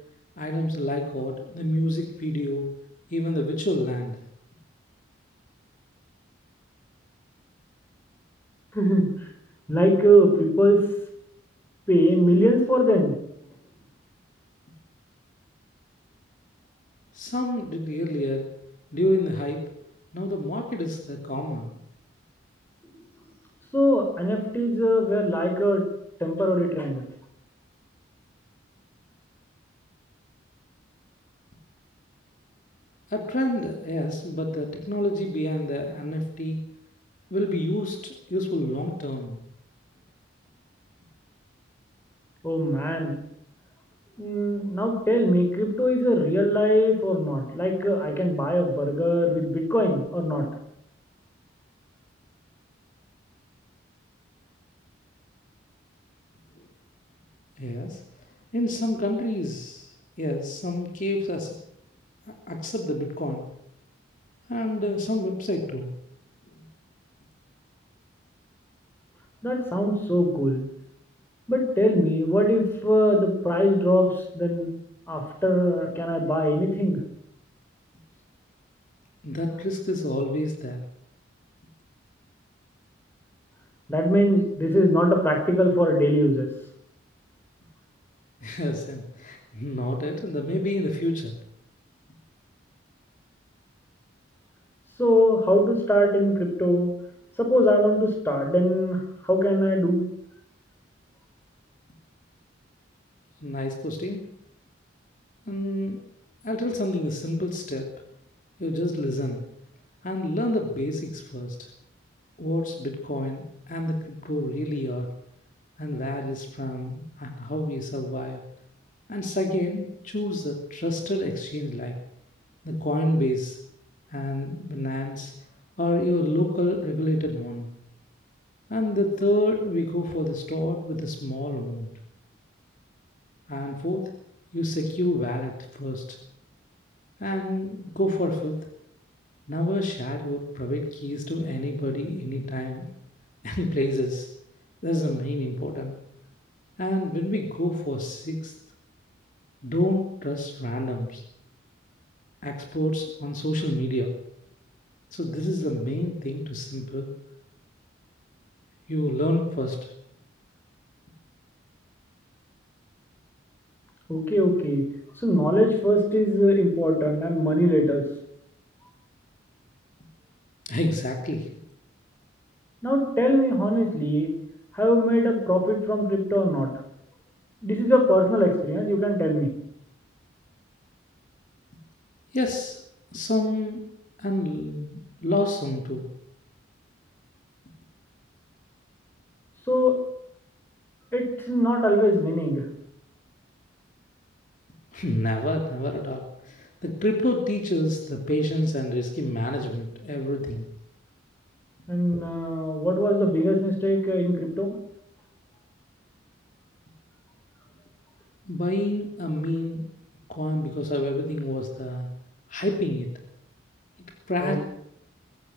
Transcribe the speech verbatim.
items like art, the music video, even the virtual land. Like uh, people pay millions for them. Some did earlier during the hype. Now the market is the common. So N F Ts uh, were like a temporary trend. A trend, yes, but the technology behind the N F T will be used useful long term. Oh man. Mm, now tell me, crypto is a real life or not? Like uh, I can buy a burger with Bitcoin or not? Yes. In some countries, yes, some caves as accept the Bitcoin and uh, some website too. That sounds so cool. But tell me, what if uh, the price drops? Then after, uh, can I buy anything? That risk is always there. That means this is not a practical for daily users. Yes, and not it. The maybe in the future. So, how to start in crypto? Suppose I want to start, then how can I do? Nice question. Um, I'll tell something a simple step. You just listen and learn the basics first. What's Bitcoin and the crypto really are, and where it's from, and how we survive. And second, choose a trusted exchange like the Coinbase and Binance or your local regulated one. And the third, we go for the start with a small amount. And fourth, you secure wallet first. And go for fifth, never share your private keys to anybody, anytime, and places. That's the main important. And when we go for sixth, don't trust randoms, experts on social media. So this is the main thing to simple. You learn first. Okay, okay. So knowledge first is uh, important and money later. Exactly. Now tell me honestly, have you made a profit from crypto or not? This is a personal experience, you can tell me. Yes, some and lost some too. So it's not always winning. Never, never at all. The crypto teaches the patience and risky management, everything. And uh, what was the biggest mistake uh, in crypto? Buying a meme coin because of everything was the hyping it. It crashed. Oh,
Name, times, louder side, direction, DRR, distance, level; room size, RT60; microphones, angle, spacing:
voice 1, 0.4-2.7 3.1-4.2 17.1-18.5 18.9-19.6 20.1-21.7 33.1-36.6 37.3-39.4 57.6-58.0 58.5-61.5 62.3-63.4 64.5-65.9 79.2-80.8 88.4-91.3 103.4-104.2 105.5-106.0 106.4-107.9 108.6-109.4 110.0-111.7 112.4-115.1 115.8-118.4 119.1-121.9 122.6-123.6 124.1-125.3 125.8-127.7 128.7-131.9 133.5-134.1 134.5-136.2 137.2-138.6 139.5-142.9 143.4-144.3 144.8-145.9 146.8-148.5 149.6-151.2 152.4-154.1 155.1-157.1 158.9-159.9 170.6-171.5 182.3-182.8 183.1-183.8 184.2-186.1 194.9-200.7 208.4-209.9 210.3-212.1 212.5-213.1 214.3-214.6, left 1 dB, 45° left, 3 dB, 2.9 m, -28 dB
voice 2, 8.7-9.1 9.7-10.8 11.9-13.2 23.7-25.8 26.2-27.0 42.4-43.2 44.2-50.5 69.4-70.6 71.5-74.7 75.1-77.0 83.9-86.5 95.0-96.9 97.4-100.0 164.1-164.8 165.2-168.0 172.8-174.3 174.7-176.7 177.6-179.5 189.7-189.9 191.1-192.6 201.9-204.8 214.4-214.6, equal, 10° left, 3 dB, 5.1 m, -22 dB
23.5 x 15.0 x 7.7 m, 0.73 s
head